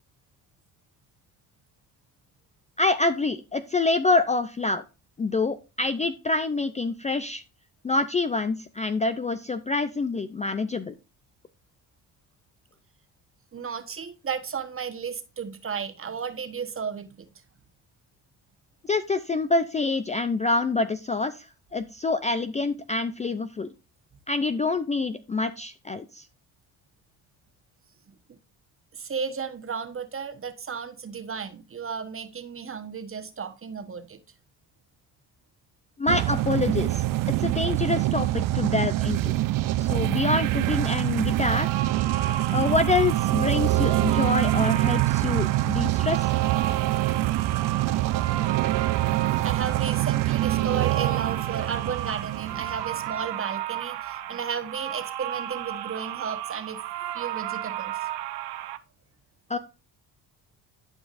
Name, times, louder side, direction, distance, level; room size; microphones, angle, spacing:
voice 1, 2.8-4.8 5.2-7.4 7.8-10.9 18.8-21.5 21.7-23.7 24.3-26.2 36.0-39.3 39.8-41.7 42.5-46.3 59.5-59.6, left 3 dB, 20° left, 0.4 m, -26 dB
voice 2, 13.5-17.3 28.9-34.2 49.4-56.8 57.1-58.0, right 6 dB, 30° right, 1.2 m, -34 dB
sound 1, 36.1-53.2, right 16 dB, 55° right, 0.4 m, -25 dB
sound 2, 41.4-58.8, right 12 dB, 75° right, 0.8 m, -34 dB
12.0 x 5.0 x 2.5 m
supercardioid pair, 75°, 41 cm